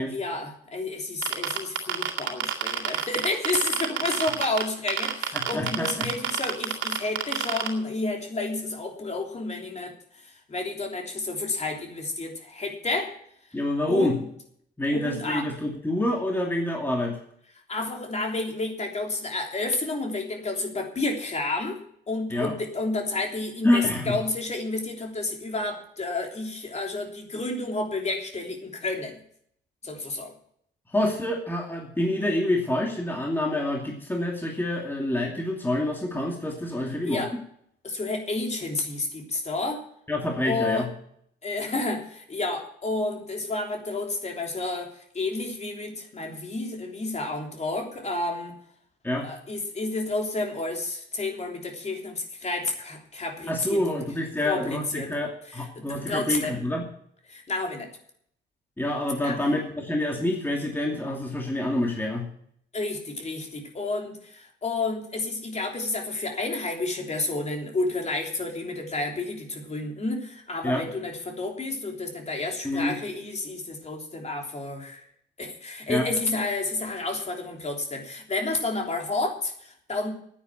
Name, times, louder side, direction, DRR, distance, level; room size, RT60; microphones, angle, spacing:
voice 1, 0.1-13.1 13.9-14.2 14.9-15.5 17.7-21.8 22.1-29.2 29.8-30.3 37.0-37.3 37.8-39.8 40.4-40.9 41.4-48.5 49.2-54.0 54.4-55.2 55.5-56.5 57.3-57.9 59.2-59.4 62.7-75.0 75.4-80.1, left 2 dB, 35° left, 2 dB, 3.3 m, -30 dB
sound 1, 1.2-4.6 4.9-7.7, right 11 dB, 80° right, 2.2 m, -26 dB
voice 2, 5.3-6.1 13.5-14.2 14.8-17.2 22.3-22.6 23.6-24.2 30.9-37.3 40.1-40.9 49.0-49.3 53.5-56.8 58.8-62.3 70.6-70.9 72.6-73.0 75.9-76.1, left 1 dB, 10° left, 0 dB, 2.5 m, -27 dB
9.8 x 9.6 x 9.0 m, 0.67 s
cardioid pair, 90°, 20 cm